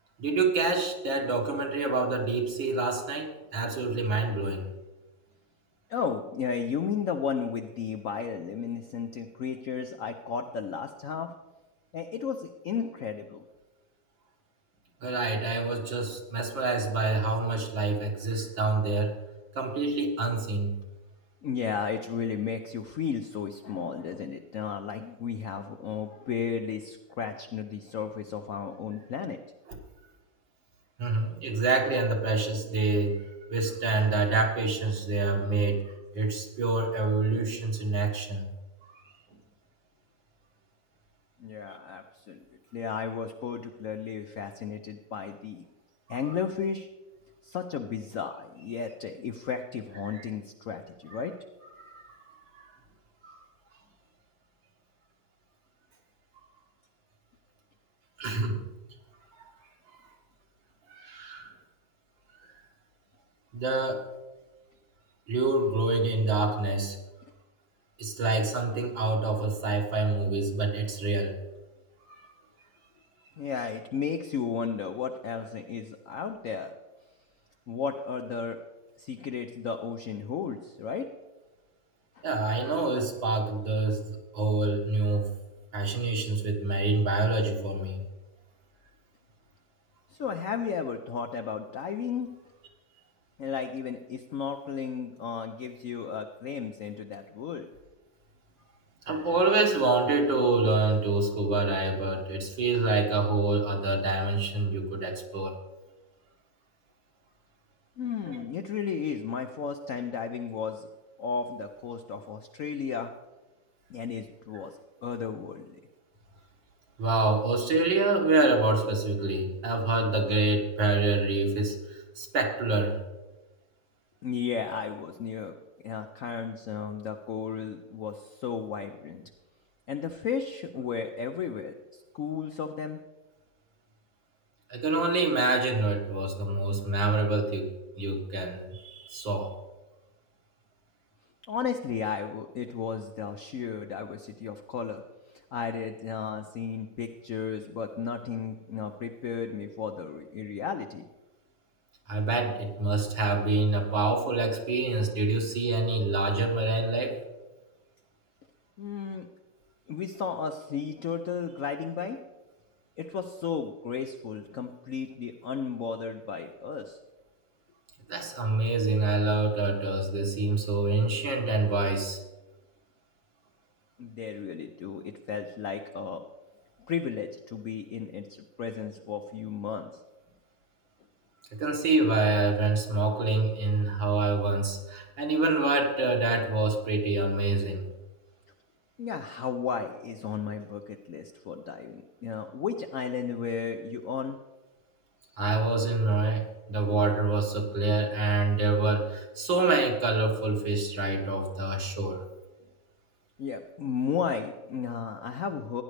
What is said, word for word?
Did you catch that documentary about the deep sea last night? Absolutely mind blowing. Oh, yeah, you mean the one with the bioluminescent creatures? I caught the last half. Eh, It was incredible. Right, I was just mesmerized by how much life exists down there, completely unseen. Yeah, it really makes you feel so small, doesn't it? Uh, like we have uh, barely scratched the surface of our own planet. Mhm, exactly, and the pressures they withstand, the adaptations they have made, it's pure evolutions in action. Yeah, absolutely. I was particularly fascinated by the anglerfish. Such a bizarre yet effective hunting strategy, right? The lure glowing in darkness is like something out of a sci-fi movies, but it's real. Yeah, it makes you wonder what else is out there. What other secrets the ocean holds, right? Yeah, I know it's sparked this whole new fascinations with marine biology for me. So, have you ever thought about diving? Like, even snorkeling uh, gives you a glimpse into that world. I've always wanted to learn to scuba dive, but it feels like a whole other dimension you could explore. Hmm, it really is. My first time diving was off the coast of Australia, and it was otherworldly. Wow, Australia? Whereabouts specifically? I've heard the Great Barrier Reef is spectacular. Yeah, I was near uh, Cairns. Um, the coral was so vibrant, and the fish were everywhere. Schools of them. I can only imagine what was the most memorable thing you can saw. Honestly, I w- it was the sheer diversity of color. I had uh, seen pictures, but nothing uh, prepared me for the re- reality. I bet it must have been a powerful experience. Did you see any larger marine life? Hmm, we saw a sea turtle gliding by. It was so graceful, completely unbothered by us. That's amazing. I love turtles. They seem so ancient and wise. They really do. It felt like a privilege to be in its presence for a few months. I can see why I went snorkeling in Hawaii once, and even what uh, that was pretty amazing. Yeah, Hawaii is on my bucket list for diving. Yeah, which island were you on? I was in Norway. The water was so clear, and there were so many colorful fish right off the shore. Yeah, Muay. Uh, I have heard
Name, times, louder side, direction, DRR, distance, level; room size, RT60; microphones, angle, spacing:
voice 1, 0.2-4.7 15.0-19.1 19.6-20.8 31.0-33.2 33.5-35.8 36.1-38.5 46.3-46.4 50.1-50.3 51.1-51.2 51.8-52.6 53.2-53.4 58.2-58.6 60.9-61.5 63.5-64.0 65.3-67.0 68.0-71.3 72.1-72.3 82.2-84.0 84.3-85.3 85.7-88.0 99.1-105.5 108.3-108.4 117.0-123.0 134.7-137.7 138.0-139.5 152.1-157.2 168.1-172.2 181.6-187.8 195.4-202.2, right 3 dB, 80° right, 1 dB, 2.4 m, -27 dB
voice 2, 5.9-11.3 11.9-13.4 21.4-29.4 41.4-42.4 42.7-45.6 46.1-46.9 47.4-51.3 73.4-76.7 77.7-78.6 79.0-81.1 82.2-82.3 90.1-92.3 93.4-97.7 108.0-110.9 111.2-113.1 113.9-115.8 124.2-125.5 125.8-129.2 129.9-133.0 141.5-145.0 145.5-151.0 158.8-159.3 159.9-162.2 163.0-167.0 174.0-176.2 176.9-180.0 189.0-194.4 203.4-205.8, left 6 dB, 75° left, 7 dB, 0.7 m, -34 dB
16.0 x 10.0 x 3.3 m, 1.1 s
omnidirectional pair, 2.1 m